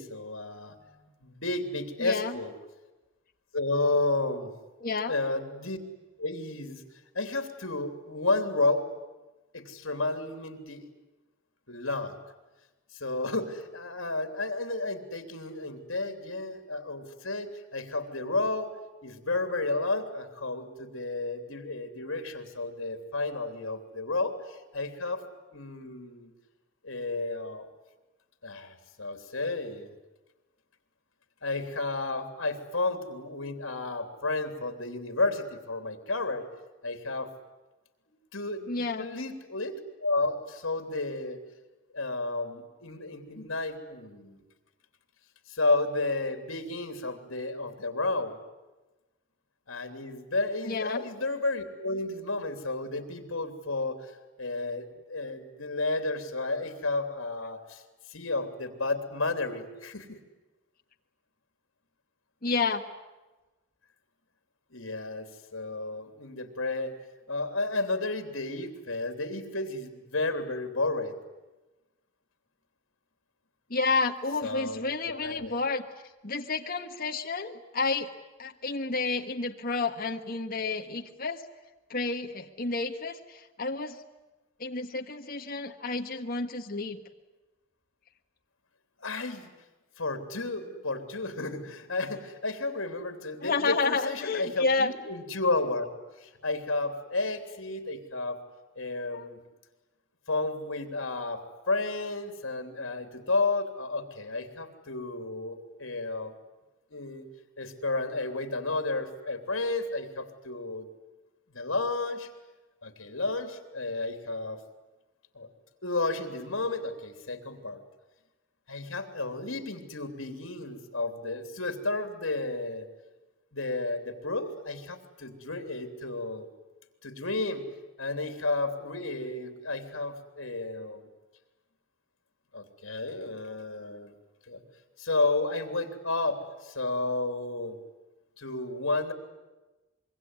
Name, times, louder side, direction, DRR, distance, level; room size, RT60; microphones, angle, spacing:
voice 1, 0.0-2.6 3.5-4.5 5.1-5.8 6.2-6.8 7.1-8.9 9.5-10.8 11.7-12.2 12.9-18.7 19.0-25.2 25.5-26.3 26.8-27.7 28.4-29.9 31.4-36.5 36.8-37.3 38.3-41.4 41.9-44.4 45.5-48.4 49.7-54.1 54.4-57.8 58.1-60.2 64.7-67.0 67.3-71.2 74.3-75.6 89.0-89.5 90.0-95.9 96.4-98.4 98.7-99.4 100.3-106.3 106.9-107.3 107.6-110.9 111.5-112.3 112.8-114.6 115.3-115.5 115.8-117.8 118.7-122.9 123.5-126.5 127.0-127.6 128.0-131.1 132.5-134.1 134.5-134.6 135.0-137.8 138.4-139.1, left 2 dB, 70° left, 7 dB, 3.2 m, -32 dB
voice 2, 2.0-2.4 4.8-5.1 38.7-39.1 50.6-51.0 62.4-62.8 73.7-75.9 76.2-78.1 78.4-81.4 81.9-84.0 84.6-87.0 93.4-94.9 99.1-99.3, left 3 dB, 45° left, 4 dB, 1.6 m, -30 dB
25.0 x 23.0 x 9.7 m, 1.1 s
head